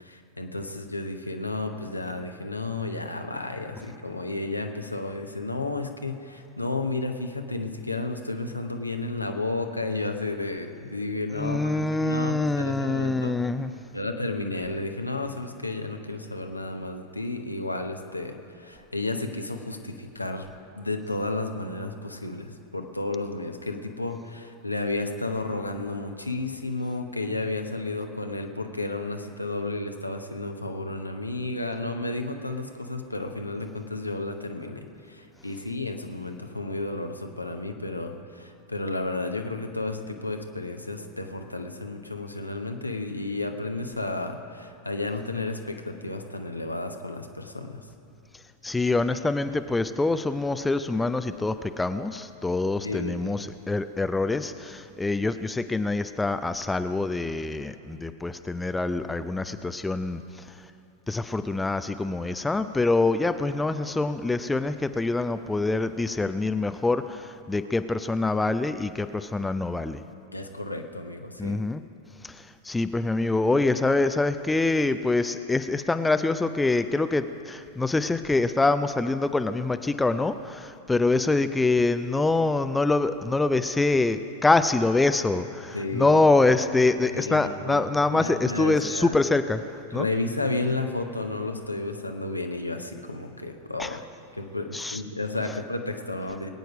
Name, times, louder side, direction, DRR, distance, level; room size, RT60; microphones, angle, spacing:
voice 1, 0.0-13.4 13.9-20.5 20.8-47.8 52.8-53.4 70.3-71.6 85.7-86.2 87.1-89.1 89.9-94.0 94.3-96.5, left 2 dB, 85° left, 5 dB, 0.9 m, -32 dB
voice 2, 11.3-13.7 48.6-60.2 61.1-70.0 71.4-71.8 72.2-72.4 72.7-90.1 93.8-94.0 94.7-95.0, left 3 dB, 10° left, 11 dB, 0.4 m, -25 dB
21.5 x 9.3 x 5.0 m, 2.7 s
figure-of-eight pair, 90°, 0 cm